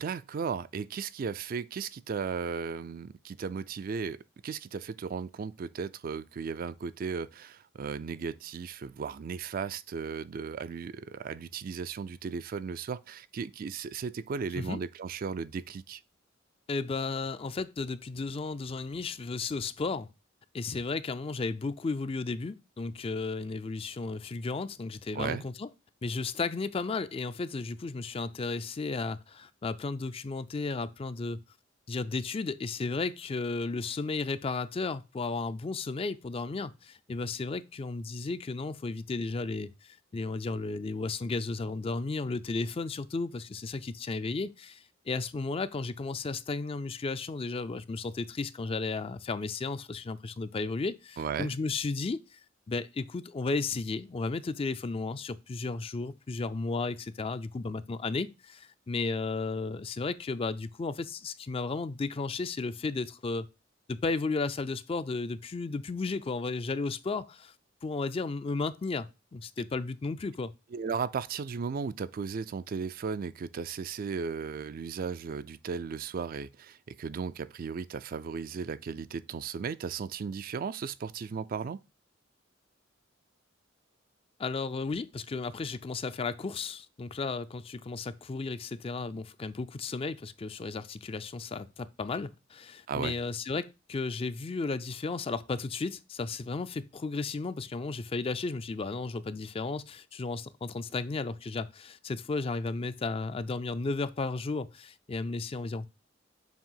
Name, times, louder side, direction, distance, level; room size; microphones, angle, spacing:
voice 1, 0.0-16.0 25.1-25.4 51.2-51.5 70.7-81.8 92.9-93.2, right 5 dB, 50° right, 0.3 m, -36 dB
voice 2, 16.7-20.1 20.5-25.7 26.0-31.4 31.9-52.4 52.7-63.5 63.9-67.5 67.8-70.5 84.4-106.0, left 3 dB, 30° left, 0.4 m, -34 dB
7.3 x 2.9 x 5.5 m
head